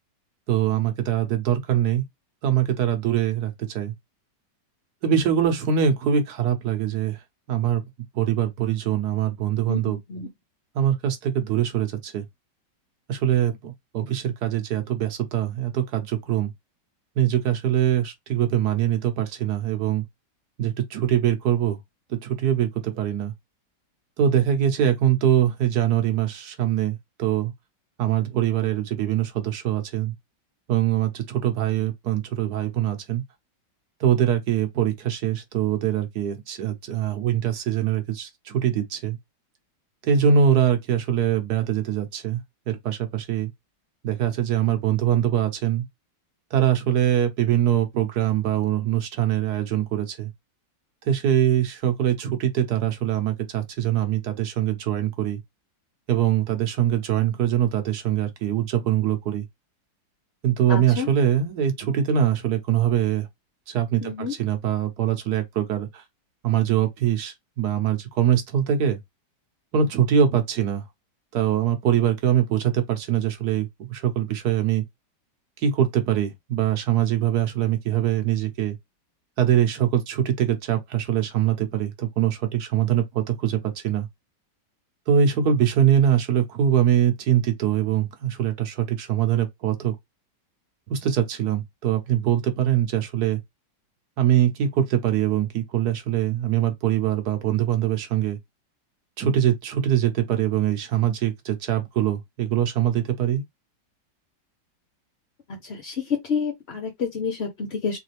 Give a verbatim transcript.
তো আমাকে তাদের দরকার নেই। তো আমাকে তারা দূরে রাখতে চায়। তো বিষয়গুলো শুনে খুবই খারাপ লাগে যে আমার পরিবার-পরিজন, আমার বন্ধু-বান্ধব আমার কাছ থেকে দূরে সরে যাচ্ছে। আসলে প অফিসের কাজে যে এত ব্যস্ততা, এত কার্যক্রম, নিজেকে আসলে স ঠিকভাবে মানিয়ে নিতেও পারছি না এবং যে একটু ছুটি বের করব, তো ছুটিও বের করতে পারি না। তো দেখা গিয়েছে এখন তো এই জানুয়ারি মাস সামনে। তো আমার পরিবারের যে বিভিন্ন সদস্য আছেন এবং আমার যে ছোট ভাই, আ ছোট ভাই-বোন আছেন, তো ওদের আরকি পরীক্ষা শেষ। তো ওদের আরকি চা চা উইন্টার সিজন এর আরকি ছ ছুটি দিচ্ছে। তো এজন্য ওরা আরকি আসলে বেড়াতে যেতে যাচ্ছে। এর পাশাপাশি দেখা যাচ্ছে যে আমার বন্ধু-বান্ধবও আছেন। তারা আসলে বিভিন্ন প্রোগ্রাম বা অনুষ্ঠানের আয়োজন করেছে। তো সেই সকলের ছুটিতে তারা আসলে আমাকে চাচ্ছে যেন আমি তাদের সঙ্গে জয়েন করি এবং তাদের সঙ্গে জয়েন করে যেন তাদের সঙ্গে আরকি উদযাপনগুলো করি। কিন্তু আমি আচ্ছা। আসলে এই ছুটিতে না আসলে কোনোভাবে চাপ নিতে হুম, হুম। পারছি না বা বলা চলে এক প্রকার আমার যে অফিস বা আমার যে কর্মস্থল থেকে কোনো ছুটিও পাচ্ছি না। তাও আমার পরিবারকেও আমি বোঝাতে পারছি না যে আসলে এই সকল বিষয়ে আমি কি করতে পারি বা সামাজিকভাবে আসলে আমি কিভাবে নিজেকে তাদের এই সকল ছুটি থেকে চাপটা আসলে সামলাতে পারি। তো কোনো সঠিক সমাধানের পথও খুঁজে পাচ্ছি না। তো এই সকল বিষয় নিয়ে না আসলে খুব আমি চিন্তিত এবং আসলে একটা সঠিক সমাধানের পথও বুঝতে চাচ্ছিলাম। তো আপনি বলতে পারেন যে আসলে আমি কি করতে পারি এবং কি করলে আসলে আমি আমার পরিবার বা বন্ধু-বান্ধবের সঙ্গে ছুটি যে ছুটিতে যেতে পারি এবং এই সামাজিক যে চাপগুলো এগুলো সামাল দিতে পারি? আচ্ছা, সেক্ষেত্রে আরেকটা জিনিস আপনার থেকে আস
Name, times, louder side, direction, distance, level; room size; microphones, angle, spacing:
voice 1, 0.5-2.0 2.4-3.9 5.0-7.2 7.5-7.8 8.1-10.0 10.7-12.3 13.1-16.5 17.2-20.0 20.6-21.8 22.1-23.3 24.2-27.5 28.0-30.1 30.7-33.2 34.0-39.2 40.0-43.5 44.0-45.8 46.5-50.3 51.1-55.4 56.1-59.4 60.4-63.3 63.7-66.0 66.4-69.0 69.7-70.8 71.3-74.8 75.6-78.8 79.4-84.1 85.1-90.0 90.9-93.4 94.2-98.4 99.2-103.4, right 10 dB, 65° right, 1.5 m, -23 dB
voice 2, 9.7-10.3 60.7-61.1 64.0-64.3 105.6-108.0, left 5 dB, 50° left, 0.8 m, -29 dB
3.5 x 3.3 x 3.3 m
omnidirectional pair, 1.9 m